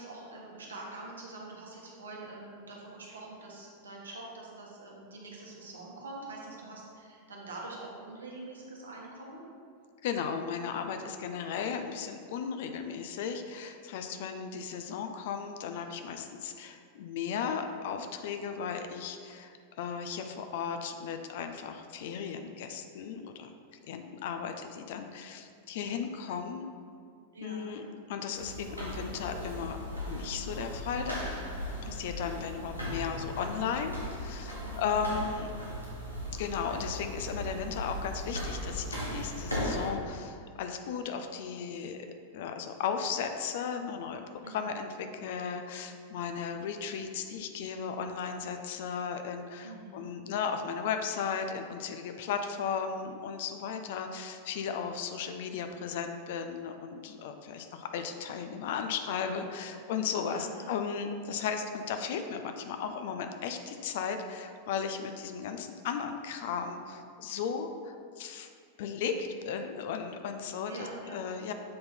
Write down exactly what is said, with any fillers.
auch, ähm, stark ab und zu sagt du hast jetzt vorhin, ähm, davon gesprochen, dass dein Job dass das, ähm, die nächste Saison kommt. Heißt das, du hast dann dadurch auch unregelmäßiges Einkommen? Genau, meine Arbeit ist generell 'n bisschen unregelmäßig. Das heißt, wenn die Saison kommt, dann habe ich meistens mehr Aufträge, weil ich, äh, hier vor Ort mit einfach Feriengästen oder Klienten arbeite, die dann hierhin kommen. Ja. Hm, und das ist eben im Winter immer nicht so der Fall. Da passiert dann, wenn überhaupt, mehr so online. Ähm, genau, und deswegen ist immer der Winter auch ganz wichtig, dass ich die nächste Saison alles gut auf die ja, also aufsetze, ne, neue Programme Mhm. entwickle, meine Retreats, die ich gebe, online setze, in Mhm. um, ne, auf meine Website, in unzählige Plattformen und so weiter, viel auf Social Media präsent bin und, äh, vielleicht auch alte Teilnehmer anschreibe und so was. Mhm. Ähm, das heißt und da fehlt mir manchmal auch im Moment echt die Zeit, weil ich mit diesem ganzen anderen Kram so f belegt bin und und so, dass, Ja, ja. äh, ja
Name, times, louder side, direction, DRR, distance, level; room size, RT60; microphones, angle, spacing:
voice 1, 0.0-9.5 27.3-28.0 34.6-35.0 44.4-44.8 49.6-50.1 60.3-60.7 70.7-71.3, right 2 dB, 70° right, -3 dB, 1.3 m, -45 dB
voice 2, 10.0-23.5 23.9-26.7 27.4-27.8 28.1-29.8 30.1-31.2 31.8-35.5 36.4-42.1 42.3-68.5 68.8-71.5, left 6 dB, 55° left, 6 dB, 0.5 m, -35 dB
sound 1, 28.3-39.9, left 1 dB, 85° left, 1.3 m, -37 dB
7.6 x 3.9 x 4.3 m, 2.3 s
figure-of-eight pair, 90°, 0 cm